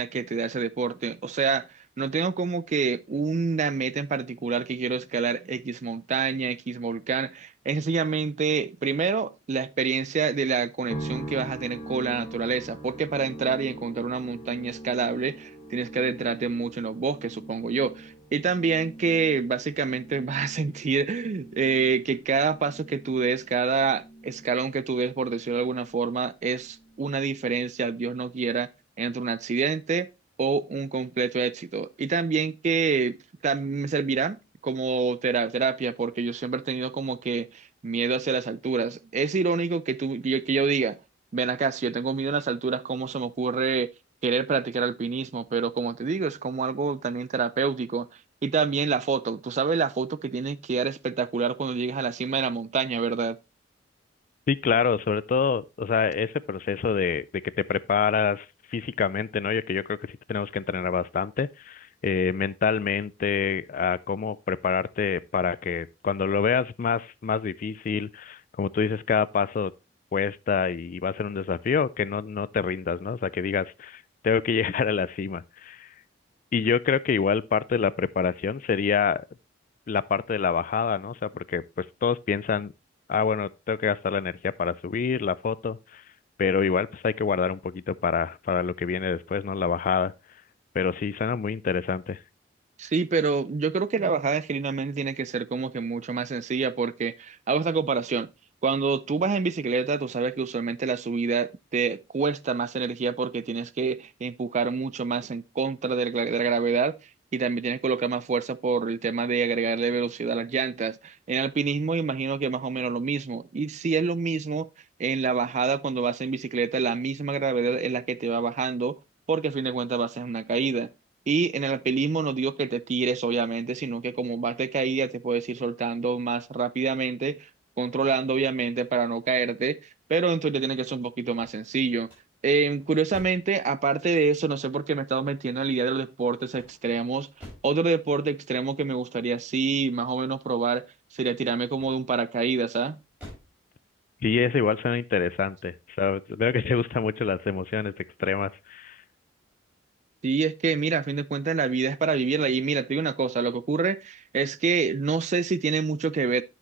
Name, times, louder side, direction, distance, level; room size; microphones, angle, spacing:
voice 1, 0.0-1.7 2.0-28.7 29.0-30.1 30.4-33.2 33.4-41.0 41.3-43.9 44.2-48.1 48.4-53.4 92.8-98.3 98.6-106.9 107.3-114.7 115.0-119.0 119.3-120.9 121.3-127.4 127.8-129.8 130.1-132.1 132.4-137.3 137.6-140.8 141.1-143.0 150.2-156.4, right 5 dB, 40° right, 0.4 m, -27 dB
sound 1, 10.9-26.1 26.4-27.3, right 1 dB, 30° left, 1.6 m, -42 dB
voice 2, 54.5-57.2 57.7-58.5 58.7-69.7 70.1-75.9 76.5-79.3 79.9-82.7 83.1-86.0 86.4-90.1 90.7-92.2 144.2-147.9 148.2-149.0, left 6 dB, 45° left, 0.3 m, -26 dB
sound 2, 131.4-133.6 136.5-137.8 141.7-142.3 142.8-143.6, left 1 dB, 10° right, 5.7 m, -48 dB
9.8 x 6.1 x 3.0 m
head